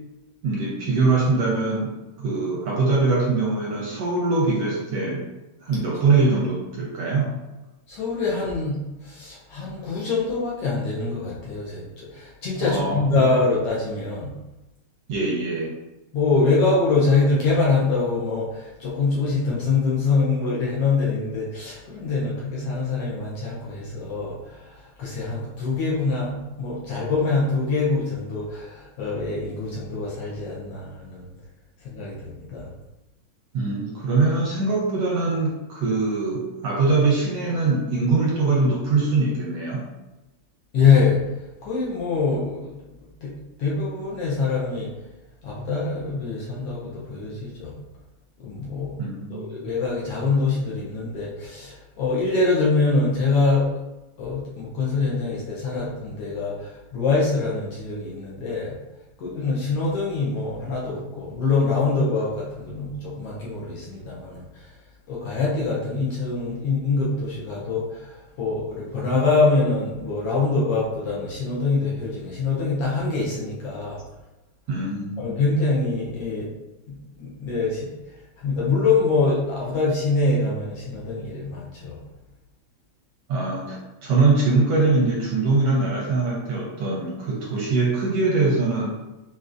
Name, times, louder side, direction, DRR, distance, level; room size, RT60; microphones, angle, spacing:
voice 1, 0.4-5.3 5.6-7.4 12.6-13.1 15.1-15.8 33.5-39.9 49.0-49.7 74.7-75.3 83.3-88.9, right 3 dB, 75° right, -3 dB, 1.5 m, -22 dB
voice 2, 7.9-14.3 16.1-31.3 31.8-32.7 40.7-41.2 41.6-42.8 43.2-43.3 43.6-44.9 45.4-47.7 48.4-49.0 49.3-53.8 54.2-58.7 59.2-64.7 65.1-74.0 75.2-76.5 76.9-77.9 78.4-82.0, left 3 dB, 70° left, -5 dB, 1.5 m, -24 dB
6.3 x 2.9 x 2.5 m, 1.0 s
omnidirectional pair, 3.3 m